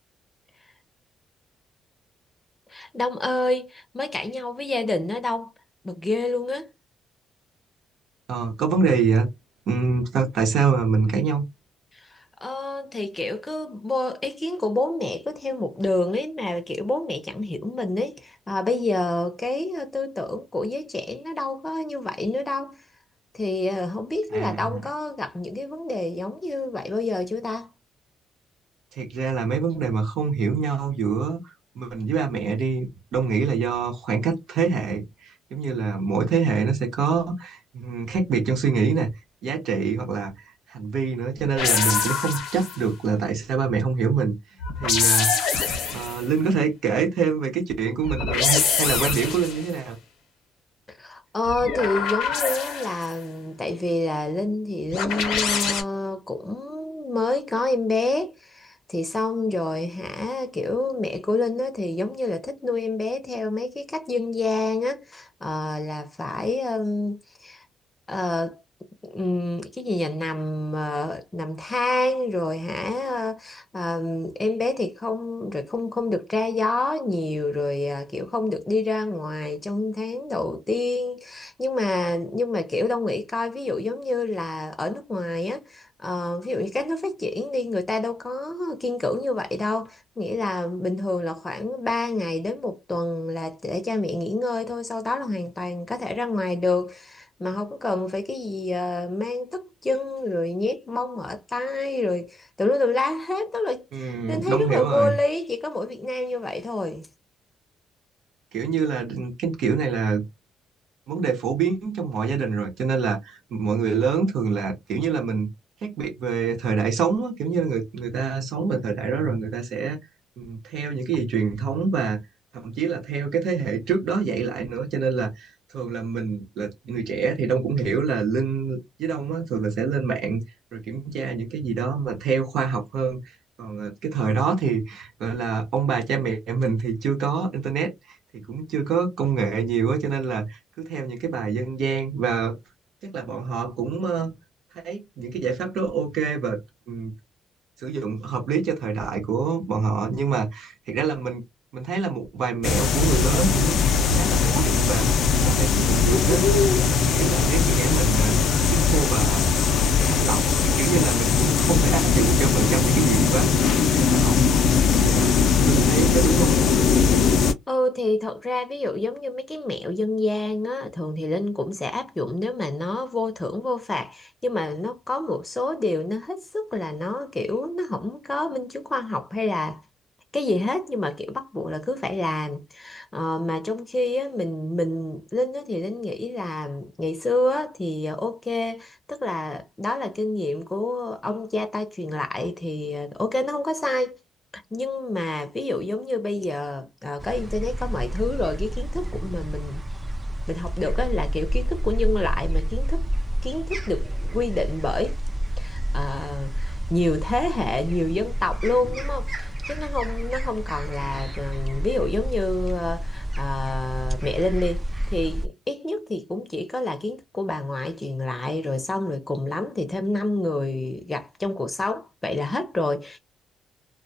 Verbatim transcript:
Đông ơi, mới cãi nhau với gia đình á Đông, bực ghê luôn á. Ờ, có vấn đề gì ạ? Ừm, sao, tại sao mà mình cãi nhau? Ờ, thì kiểu cứ bô, ý kiến của bố mẹ cứ theo một đường ấy mà kiểu bố mẹ chẳng hiểu mình ấy. À, bây giờ cái ờ, tư tưởng của giới trẻ nó đâu có như vậy nữa đâu. Thì ờ, không biết là Đông À, có gặp những cái vấn đề giống như vậy bao giờ chưa ta? thiệt ra là mấy vấn đề mà không hiểu nhau giữa mình với ba mẹ đi, Đông nghĩ là do khoảng cách thế hệ. Giống như là mỗi thế hệ nó sẽ có ừm, khác biệt trong suy nghĩ nè, giá trị hoặc là hành vi nữa, cho nên là mình cũng không trách được là tại sao ba mẹ không hiểu mình. Thì ờ, ờ, Linh có thể kể thêm về cái chuyện của mình được không? Hay, hay là quan điểm của Linh như thế nào? Ờ thì giống như á là tại vì là Linh thì Linh ờ, cũng mới có em bé, thì xong rồi hả, kiểu mẹ của Linh á thì giống như là thích nuôi em bé theo mấy cái cách dân gian á. Ờ, là phải ừm, ờ, ừm, cái gì nhỉ, nằm ờ, nằm than rồi hả, ờ, ờ, em bé thì không, rồi không không được ra gió nhiều, rồi ờ, kiểu không được đi ra ngoài trong tháng đầu tiên. Nhưng mà nhưng mà kiểu Đông nghĩ coi, ví dụ giống như là ở nước ngoài á, ờ, ví dụ như các nước phát triển đi, người ta đâu có kiêng cữ như vậy đâu. Nghĩa là bình thường là khoảng ba ngày đến một tuần là để cha mẹ nghỉ ngơi thôi, sau đó là hoàn toàn có thể ra ngoài được, mà không cần phải cái gì ờ, mang tất chân rồi nhét mông ở tay rồi tùm lum tùm la hết. Tức là Linh Ừm, thấy Đông rất là hiểu vô rồi. lý, chỉ có mỗi Việt Nam như vậy thôi. Kiểu như là cái kiểu này là vấn đề phổ biến trong mọi gia đình rồi, cho nên là mọi người lớn thường là kiểu như là mình khác biệt về thời đại sống á, kiểu như là người người ta sống về thời đại đó rồi, người ta sẽ ừ, theo những cái gì truyền thống và thậm chí là theo cái thế hệ trước đó dạy lại nữa, cho nên là thường là mình là người trẻ thì Đông cũng hiểu là Linh với Đông á, thường là sẽ lên mạng rồi kiểm tra những cái gì đó mà theo khoa học hơn. Còn ờ, cái thời đó thì gọi là ông bà cha mẹ mình thì chưa có internet, thì cũng chưa có công nghệ nhiều á, cho nên là cứ theo những cái bài dân gian, và chắc là bọn họ cũng ờ, thấy những cái giải pháp đó ok và ừm, sử dụng hợp lý cho thời đại của bọn họ. Nhưng mà thiệt ra là mình mình thấy là một vài mẹo của người lớn cũng khá là hữu dụng và có thể sử dụng được đó. Mình nghĩ là nếu như em mình ờ, tiếp thu và ờ, hành động thì kiểu như là mình cũng không thể áp dụng cho phần trăm những cái gì quá khoa học, thì ờ, mình thấy có đúng không? Ừ thì thật ra ví dụ giống như mấy cái mẹo dân gian á, thường thì Linh cũng sẽ áp dụng nếu mà nó vô thưởng vô phạt. Nhưng mà nó có một số điều nó hết sức là nó kiểu nó không có minh chứng khoa học hay là cái gì hết, nhưng mà kiểu bắt buộc là cứ phải làm. Ờ, mà trong khi á, mình mình Linh á, thì Linh nghĩ là ngày xưa á, thì ờ, ok, tức là đó là kinh nghiệm của ông cha ta truyền lại thì ờ, ok, nó không có sai. Nhưng mà ví dụ giống như bây giờ ờ, có internet có mọi thứ rồi, cái kiến thức của mình mình mình học được á, là kiểu kiến thức của nhân loại, mà kiến thức kiến thức được quy định bởi ờ, nhiều thế hệ, nhiều dân tộc luôn, đúng không? Chứ nó không nó không còn là ờ, ví dụ giống như ờ, ờ, mẹ Linh đi, thì ít nhất thì cũng chỉ có là kiến thức của bà ngoại truyền lại, rồi xong rồi cùng lắm thì thêm năm người gặp trong cuộc sống, vậy là hết rồi.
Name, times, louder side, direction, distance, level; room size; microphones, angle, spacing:
voice 1, 2.7-5.5 5.8-6.7 12.0-22.8 23.3-27.7 51.0-67.6 68.1-68.6 69.0-107.1 167.7-179.8 180.3-194.2 194.5-199.8 200.5-203.1 203.4-205.2 205.6-223.2, left 2 dB, 25° left, 0.6 m, -27 dB
voice 2, 8.3-9.3 9.7-11.4 24.3-24.8 28.9-31.4 31.7-39.1 39.4-40.3 40.7-44.3 44.8-45.5 45.9-50.0 103.9-105.1 108.5-110.2 111.1-115.5 115.8-120.0 120.4-122.2 122.5-130.4 130.7-133.2 133.6-142.6 143.0-144.3 144.7-146.6 146.9-147.1 147.8-151.4 151.7-153.8 154.2-156.4 157.1-159.4 160.0-164.4 164.9-166.6, right 5 dB, 75° right, 0.9 m, -26 dB
sound 1, 41.6-42.8 44.6-46.2 48.0-49.6 51.5-53.1 54.9-55.8, left 6 dB, 90° left, 0.7 m, -24 dB
sound 2, 152.6-167.5, left 5 dB, 75° left, 0.4 m, -20 dB
sound 3, 197.2-215.5, equal, 20° right, 0.4 m, -28 dB
2.2 x 2.1 x 2.7 m
cardioid pair, 90°, 0 cm